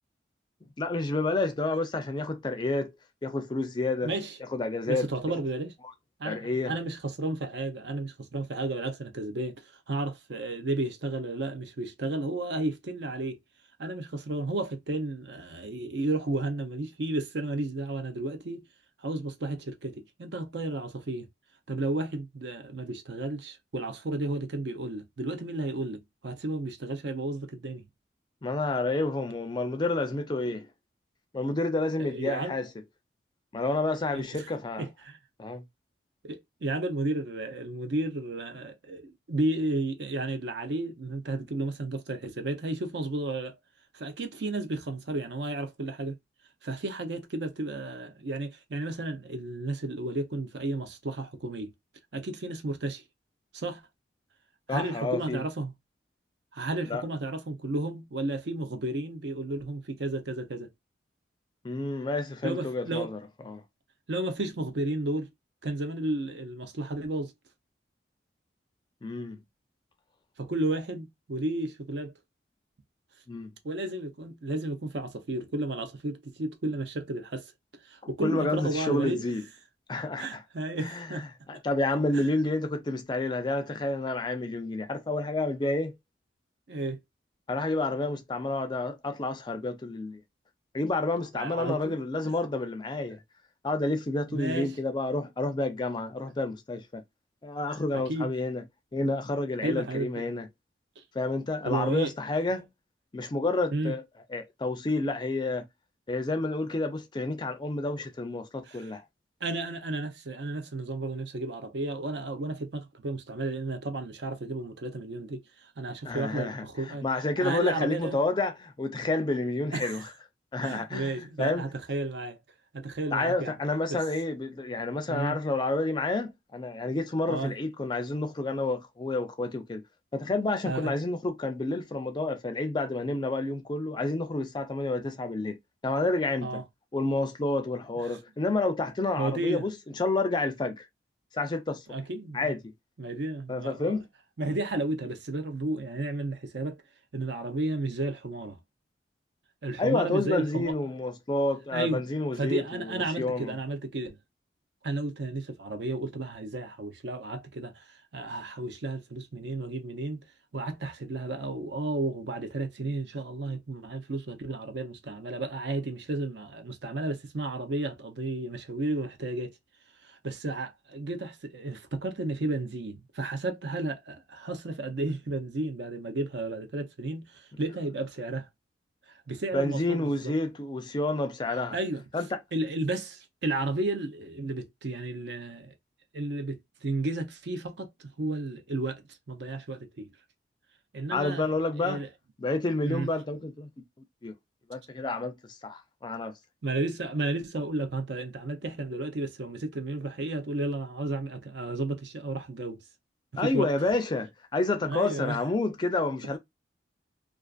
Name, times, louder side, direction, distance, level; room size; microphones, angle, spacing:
voice 1, 0.8-2.9 3.2-4.1 4.5-5.1 6.2-6.7 28.4-30.7 31.3-32.7 33.5-34.8 35.4-35.6 54.7-55.4 56.9-57.0 61.6-63.2 63.5-63.6 69.0-69.4 73.3-73.5 78.2-79.4 79.9-80.4 80.8-85.9 87.5-90.2 90.7-93.2 93.6-97.0 97.4-98.6 98.9-100.5 101.1-102.7 103.1-104.0 104.3-105.7 106.1-109.0 116.0-120.0 120.5-121.7 123.1-129.8 130.1-136.6 136.9-140.9 141.3-141.9 142.3-142.7 143.5-144.1 149.8-153.6 179.5-181.8 182.1-182.4 191.1-192.0 192.4-193.7 194.2-194.3 194.7-196.3 203.4-206.4, left 2 dB, 25° left, 0.4 m, -29 dB
voice 2, 4.0-4.4 4.9-5.7 6.2-13.4 13.8-18.6 19.0-21.3 21.7-27.8 32.0-32.6 34.1-34.5 34.8-35.2 36.2-43.6 43.9-46.2 46.6-51.7 52.1-53.0 53.5-53.8 54.7-55.7 56.5-60.7 62.4-63.1 64.1-65.3 65.6-67.3 70.4-72.1 73.6-77.5 77.8-79.2 80.2-81.3 82.1-82.3 86.7-87.0 91.3-91.9 94.3-94.7 97.9-98.3 99.6-100.3 101.0-101.1 101.6-102.1 103.7-103.9 108.7-108.9 109.4-117.1 117.4-118.2 119.7-120.0 120.6-122.4 122.7-123.6 123.9-124.0 125.1-125.3 127.2-127.5 130.6-130.9 136.4-136.6 138.0-138.2 139.2-139.7 141.9-142.5 143.0-144.0 144.4-146.8 147.1-148.6 149.6-150.7 151.7-152.0 152.4-154.2 154.8-160.2 160.5-169.6 170.0-178.5 179.3-180.3 181.5-182.0 182.5-185.7 186.1-190.1 190.9-191.5 191.8-192.1 192.8-193.1 196.6-202.8 203.3-203.7 204.9-205.4, right 2 dB, 75° right, 0.6 m, -33 dB
2.5 x 2.4 x 2.3 m
head